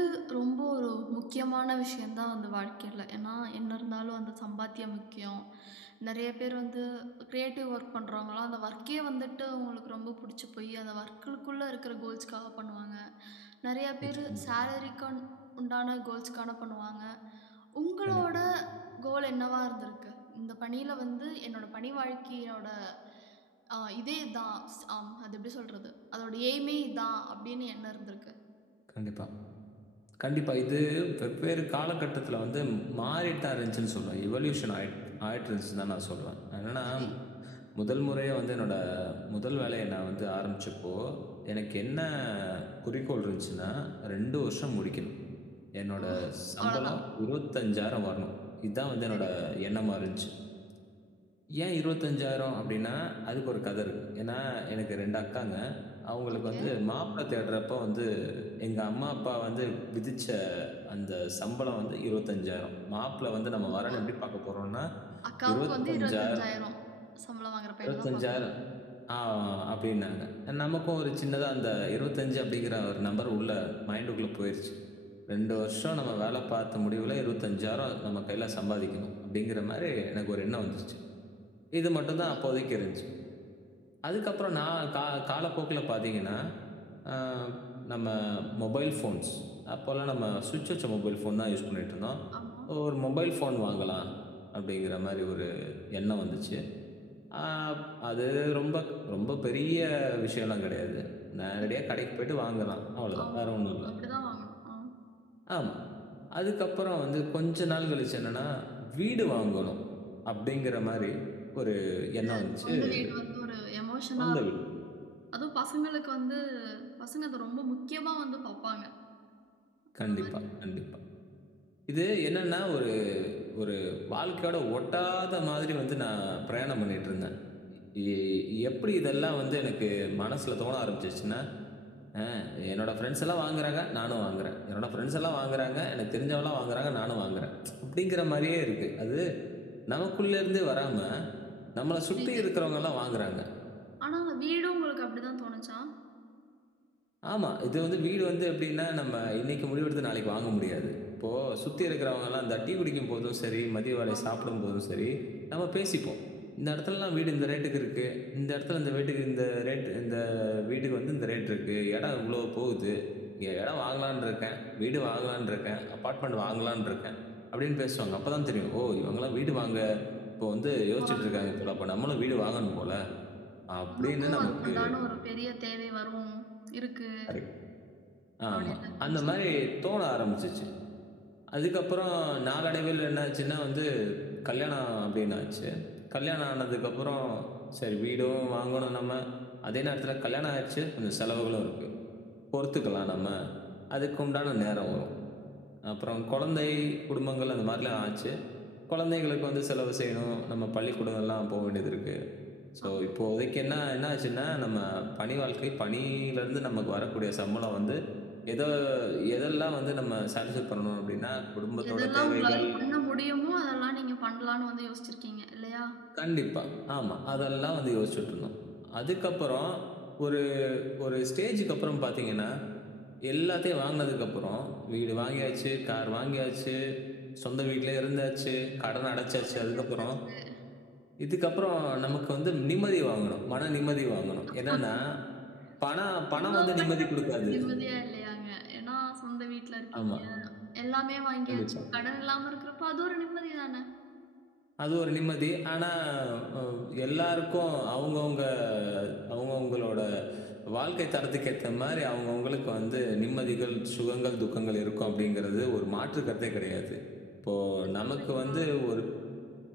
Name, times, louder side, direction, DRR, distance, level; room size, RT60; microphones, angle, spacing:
voice 1, 0.0-18.7 19.0-23.3 23.7-28.3 36.8-37.1 46.0-46.3 46.6-47.1 49.1-49.3 56.3-56.7 63.5-64.0 65.2-66.7 67.2-68.4 75.4-75.7 82.2-82.4 92.3-92.7 101.4-101.8 103.1-105.0 111.0-111.1 112.2-114.5 115.3-119.0 120.0-120.3 128.1-128.2 142.1-142.4 144.0-146.0 151.7-151.9 154.1-154.5 162.7-162.9 171.0-171.8 173.9-177.4 178.5-179.6 192.8-192.9 202.8-203.1 211.8-216.1 229.5-229.8 230.3-230.7 234.7-235.0 236.4-244.0 258.0-258.7, right 5 dB, 65° right, 12 dB, 0.4 m, -36 dB
voice 2, 29.0-29.3 30.2-34.9 35.2-37.2 37.4-41.2 41.4-45.1 45.7-48.3 48.6-50.3 51.5-55.8 56.0-64.9 65.5-66.4 67.8-68.6 69.1-74.7 75.3-81.0 81.7-83.0 84.0-86.5 87.0-92.2 92.7-94.1 94.5-96.7 97.3-103.9 105.5-105.8 106.3-109.8 110.3-111.3 111.5-113.1 114.2-114.6 119.9-120.9 121.9-127.3 127.9-131.6 132.1-137.5 137.8-139.4 139.9-141.3 141.8-143.5 147.2-156.2 156.6-163.0 163.4-167.2 167.5-170.1 170.4-173.1 173.7-174.9 177.3-177.5 178.4-180.7 181.5-185.9 186.1-189.3 189.6-191.9 192.5-193.5 193.9-195.1 195.8-198.4 198.9-202.3 202.8-208.0 208.5-212.8 216.1-218.5 218.9-219.8 220.2-222.7 223.2-227.0 227.4-230.3 231.2-235.2 235.8-237.6 239.9-240.2 241.5-241.7 244.8-257.0 257.4-259.0, left 1 dB, 15° left, 5 dB, 0.5 m, -32 dB
15.5 x 7.5 x 3.5 m, 2.3 s
head